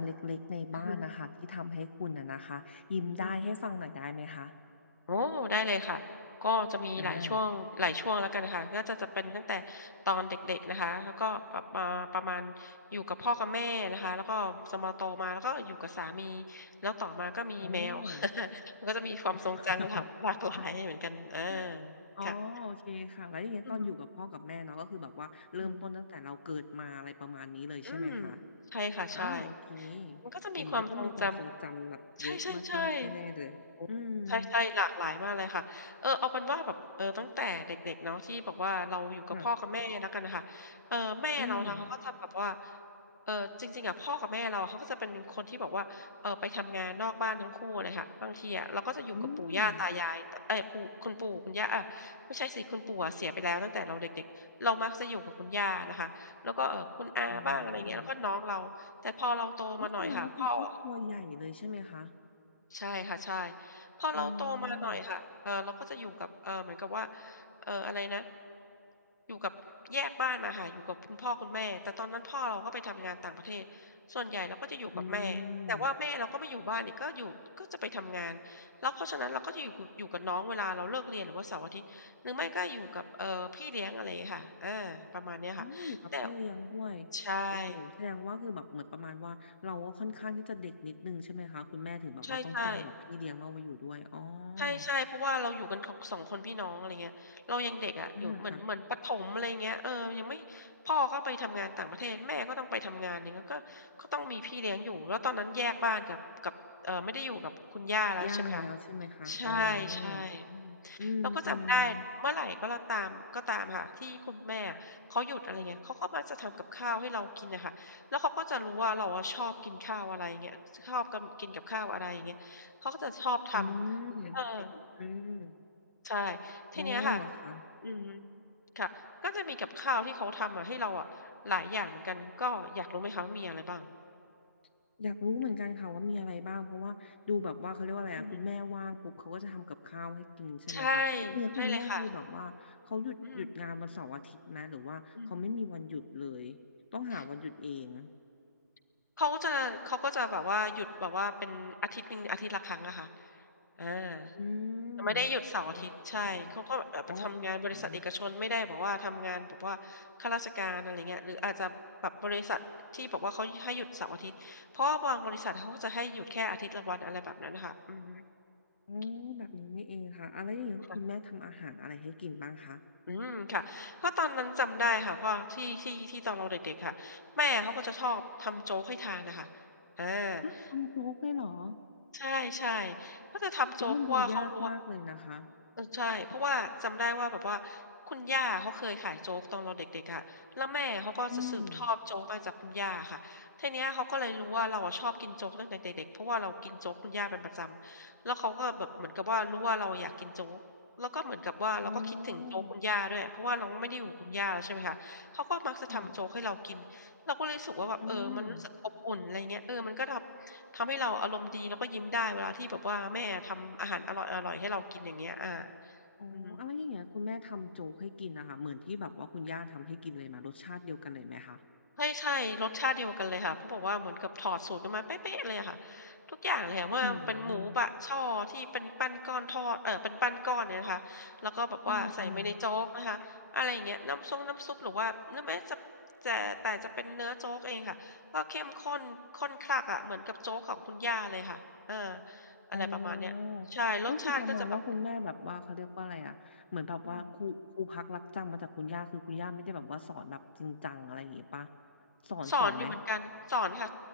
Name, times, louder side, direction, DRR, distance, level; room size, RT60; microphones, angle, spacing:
voice 1, 0.0-4.5 7.0-7.4 17.6-18.3 19.4-20.0 21.5-21.7 22.2-28.4 29.1-30.2 30.6-33.6 33.9-34.5 39.3-39.5 41.4-41.9 49.1-49.9 57.3-58.1 59.8-62.1 64.1-65.0 74.9-75.9 85.6-87.1 87.5-94.9 98.1-98.7 108.2-110.3 111.0-112.0 123.5-125.5 126.7-127.6 135.0-141.0 141.3-146.6 146.9-148.1 154.3-155.3 155.7-155.8 156.1-156.5 157.1-157.3 157.7-158.0 168.9-172.8 180.4-181.8 183.8-185.5 191.3-191.9 201.8-202.7 205.9-206.2 208.0-208.7 216.2-221.6 227.0-227.8 231.9-232.6 242.7-243.7 244.1-251.7 252.2-252.9, left 5 dB, 35° left, 10 dB, 0.8 m, -39 dB
voice 2, 5.1-6.0 6.4-22.0 22.2-22.3 23.7-23.9 25.6-25.8 27.8-28.3 28.7-29.5 30.3-31.4 32.2-33.1 34.3-41.9 42.3-42.8 43.3-50.2 50.5-54.1 54.4-60.7 62.7-68.2 69.3-69.5 69.8-75.4 75.7-86.3 87.1-87.8 92.2-92.8 94.6-106.2 106.4-106.5 106.8-108.6 109.2-111.0 111.4-123.8 124.3-124.7 126.0-127.2 127.8-128.3 128.7-128.9 129.2-134.0 138.1-138.4 140.7-142.0 143.2-143.5 145.1-145.3 149.2-153.1 153.8-154.3 155.0-161.8 162.0-162.6 162.9-168.2 170.9-171.0 173.1-179.6 180.0-180.4 182.1-184.7 185.8-200.6 201.0-208.6 209.0-215.7 216.3-216.6 222.0-235.8 236.2-241.6 241.9-243.3 243.7-244.4 247.0-247.2 252.5-253.9, left 3 dB, 65° left, 9 dB, 1.6 m, -35 dB
23.5 x 17.5 x 9.9 m, 2.7 s
figure-of-eight pair, 165°, 10 cm